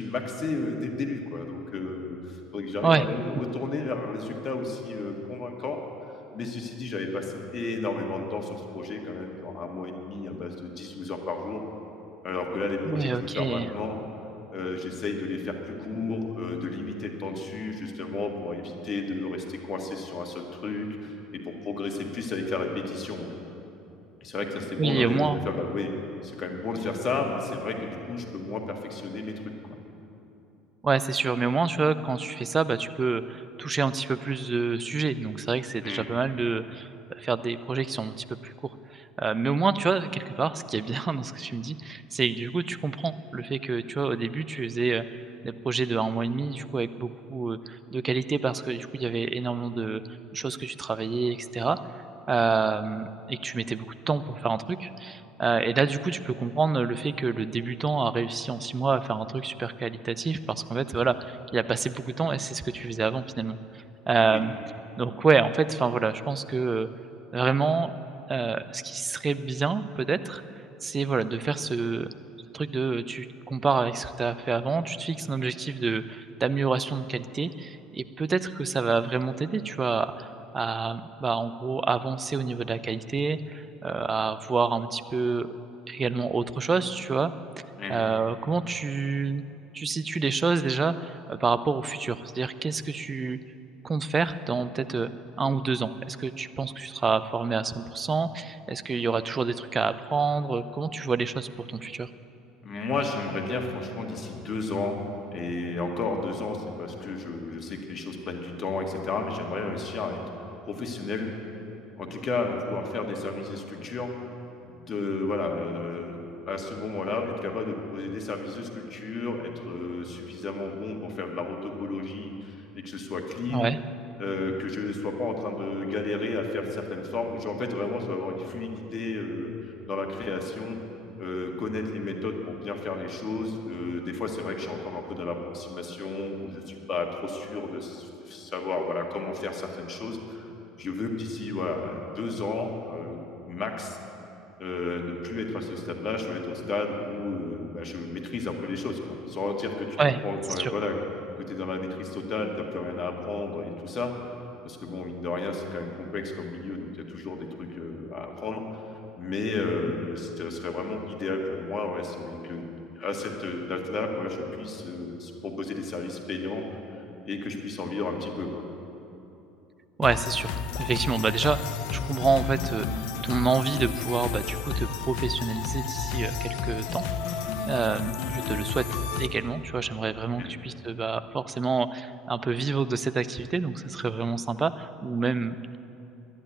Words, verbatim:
maxé, heu, dès le début, quoi. Donc heu, faudrait que j'arrive à Ouais. me retourner vers un résultat aussi, heu, convaincant. Mais ceci dit, j'avais passé énormément de temps sur ce projet quand même, genre un mois et demi à base de dix douze heures par jour. Alors que là, les projets Oui, que je veux faire OK. maintenant, heu, j'essaye de les faire plus courts, heu, de limiter le temps dessus justement pour éviter de rester coincé sur un seul truc et pour progresser plus avec la répétition, ouais. Et c'est vrai que ça, c'est bon Oui, au de de moins faire de oui, c'est quand même bon de faire ça, mais c'est vrai que du coup, je peux moins perfectionner mes trucs, quoi. ouais, c'est sûr, mais au moins, tu vois, quand tu fais ça, bah, tu peux toucher un petit peu plus de sujets. Donc c'est vrai que c'est déjà pas Mmh. mal de, bah, faire des projets qui sont un petit peu plus courts. Heu, mais au moins, tu vois, quelque part, ce qui est bien dans ce que tu me dis, c'est que du coup, tu comprends le fait que, tu vois, au début, tu faisais, heu, des projets de un mois et demi, du coup, avec beaucoup, heu, de qualité parce que, du coup, il y avait énormément de choses que tu travaillais et cetera, hem et que tu mettais beaucoup de temps pour faire un truc. Heu et là, du coup, tu peux comprendre le fait que le débutant a réussi en six mois à faire un truc super qualitatif parce qu'en fait, voilà, il a passé beaucoup de temps et c'est ce que tu faisais avant finalement. Hem, Oui. donc ouais, en fait, enfin voilà, je pense que, heu, vraiment, heu, ce qui serait bien peut-être, c'est voilà, de faire ce ce truc de tu te compares avec ce que tu as fait avant, tu te fixes un objectif de d'amélioration de qualité et peut-être que ça va vraiment t'aider, tu vois, à, bah, en gros, avancer au niveau de la qualité, heu, à voir un petit peu également autre chose, tu vois? Mmh. Heu, comment tu tu situes les choses déjà, heu, par rapport au futur? C'est-à-dire qu'est-ce que tu comptes faire dans peut-être, heu, un ou deux ans? Est-ce que tu penses que tu seras formé à cent pour cent? Est-ce qu'il y aura toujours des trucs à apprendre? Comment tu vois les choses pour ton futur? Moi, j'aimerais bien franchement d'ici deux ans et encore deux ans, c'est parce que je je sais que les choses prennent du temps et cetera, mais j'aimerais réussir à être professionnel. En tout cas, heu, pouvoir faire des services de sculpture de voilà, heu, à ce moment-là, être capable de proposer des services de sculpture, être, heu, suffisamment bon pour faire de la rotopologie et que ce soit clean, Ouais, heu, que je ne sois pas en train de galérer à faire certaines formes. En fait, vraiment, je veux avoir une fluidité, heu, dans la création, heu, connaître les méthodes pour bien faire les choses. Heu, des fois, c'est vrai que je suis encore un peu dans l'approximation, où je ne suis pas trop sûr de s savoir, voilà, comment faire certaines choses. Je veux que d'ici, voilà, deux ans, heu, max, heu, ne plus être à ce stade-là. Je veux être au stade où, heu, bah, je maîtrise un peu les choses, quoi. Sans dire que tu ouais, comprends c'est enfin, sûr. voilà, que tu es dans la maîtrise totale, tu as plus rien à apprendre et tout ça. Parce que bon, mine de rien, c'est quand même complexe comme milieu, donc il y a toujours des trucs, heu, à apprendre. Mais, heu, ce serait vraiment idéal pour moi, ouais, c'est qu'à cette, date-là, quoi, je puisse, heu, s proposer des services payants et que je puisse en vivre un petit peu, quoi. Ouais, c'est sûr. Effectivement, bah, déjà, je comprends en fait, heu, ton envie de pouvoir, bah, du coup, te professionnaliser d'ici, heu, quelques temps. Hem, je te le souhaite également, tu vois? J'aimerais vraiment que tu puisses, heu, bah, forcément un peu vivre de cette activité, donc ça serait vraiment sympa ou même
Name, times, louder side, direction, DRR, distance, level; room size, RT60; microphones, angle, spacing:
voice 1, 0.0-11.6 12.2-14.0 14.5-23.5 24.2-25.9 26.2-29.8 35.8-36.1 64.3-64.4 87.8-88.0 102.6-105.0 105.3-110.2 110.7-111.3 112.0-114.1 114.6-123.7 124.2-130.8 131.2-140.5 140.8-144.0 144.6-150.0 150.2-151.0 151.4-154.1 154.6-158.8 159.2-168.6 180.4-180.6, left 3 dB, 40° left, 2 dB, 1.8 m, -32 dB
voice 2, 12.9-13.7 24.8-25.5 30.8-50.0 50.3-51.8 52.3-64.5 65.0-66.9 67.3-67.9 68.3-72.1 72.5-80.3 80.5-85.5 85.9-87.3 87.9-89.4 89.7-93.4 93.8-95.1 95.4-102.1 123.5-123.8 150.0-150.2 150.6-150.7 170.0-170.5 170.8-171.6 171.9-172.9 173.2-185.8, right 4 dB, 25° right, 13 dB, 0.6 m, -28 dB
sound 1, 170.0-179.3, left 6 dB, 65° left, 0.8 m, -31 dB
11.0 x 9.9 x 9.6 m, 2.8 s
figure-of-eight pair, 65°, 0 cm